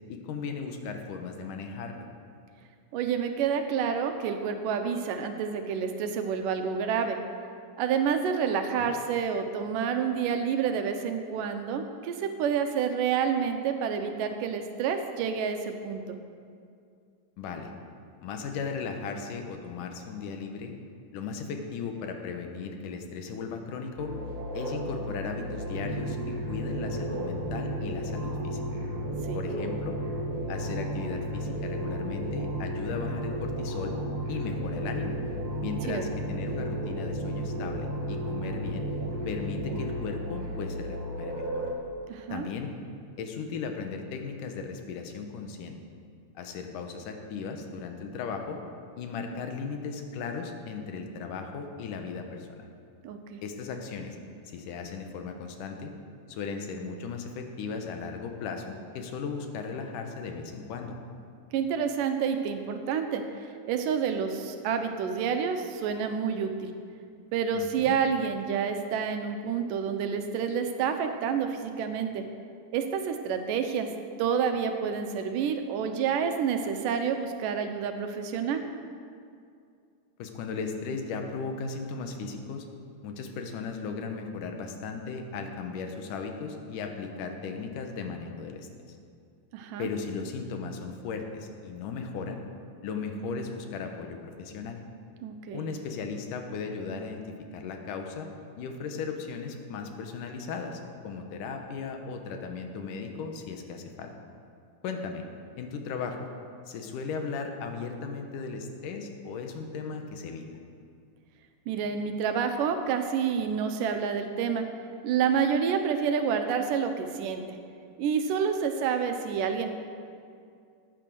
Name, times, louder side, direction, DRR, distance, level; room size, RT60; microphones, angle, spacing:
voice 1, 0.1-2.1 8.8-8.9 17.4-17.7 18.2-20.8 21.1-24.1 24.5-28.6 29.3-30.0 30.5-34.0 34.3-35.2 35.6-38.9 39.3-41.6 42.3-42.7 43.2-45.8 46.4-48.6 49.0-52.7 53.4-54.2 54.5-55.9 56.3-61.0 67.5-68.0 80.2-82.7 83.0-89.0 89.8-92.4 92.8-94.8 95.5-98.3 98.6-104.1 104.8-105.3 105.6-106.3 106.7-110.4, left 5 dB, 85° left, 4 dB, 2.6 m, -36 dB
voice 2, 2.9-7.2 7.8-16.2 29.2-29.4 35.9-36.0 42.1-42.4 53.0-53.4 61.5-63.2 63.7-66.7 67.3-72.3 72.7-73.9 74.2-78.6 89.5-89.9 95.2-95.6 111.7-114.7 115.0-117.6 118.0-119.7, right 7 dB, 85° right, 6 dB, 2.5 m, -28 dB
sound 1, 24.0-41.7, left 1 dB, 45° right, 2.9 m, -36 dB
sound 2, 25.6-39.9, right 2 dB, 55° left, 4.9 m, -35 dB
14.0 x 8.9 x 6.3 m, 2.3 s
omnidirectional pair, 3.7 m